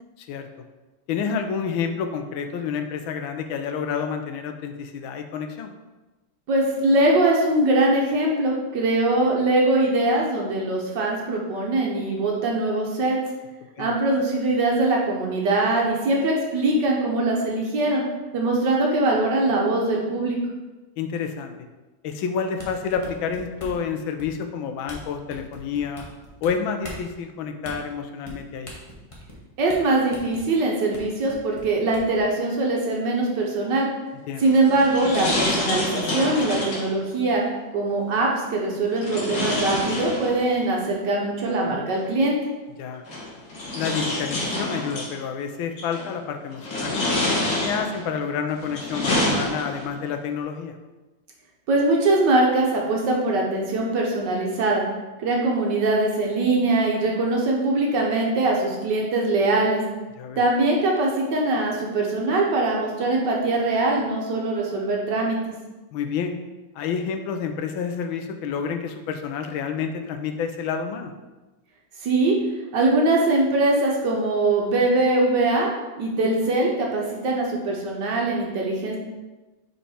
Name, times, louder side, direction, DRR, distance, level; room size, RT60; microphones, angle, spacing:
voice 1, 1.1-5.7 13.8-14.0 21.0-21.5 22.0-26.0 26.4-28.7 34.3-34.4 42.8-43.0 43.7-46.9 47.6-50.8 60.2-60.4 65.9-66.3 66.7-71.1, left 6 dB, 90° left, 6 dB, 1.4 m, -29 dB
voice 2, 6.5-13.2 13.8-18.0 18.3-20.4 29.6-33.9 34.4-37.4 37.7-42.4 51.7-54.8 55.2-59.8 60.4-65.4 72.0-72.4 72.7-75.7 76.0-79.0, right 2 dB, 65° right, -1 dB, 1.5 m, -22 dB
sound 1, 22.6-23.8 24.2-24.5 24.9-25.0 25.3-26.5 26.8-27.0 27.6-27.8 28.2-28.4 28.7-29.4 29.7-29.8 30.1-30.4 30.9-31.0 31.3-32.2, equal, 20° left, 1.1 m, -40 dB
metal shutter, 34.4-36.9 39.0-40.6 42.0-42.1 43.1-45.1 45.8-46.2 46.6-48.1 48.6-50.0, left 1 dB, 65° left, 2.0 m, -27 dB
5.2 x 4.5 x 4.9 m, 1.2 s
omnidirectional pair, 2.1 m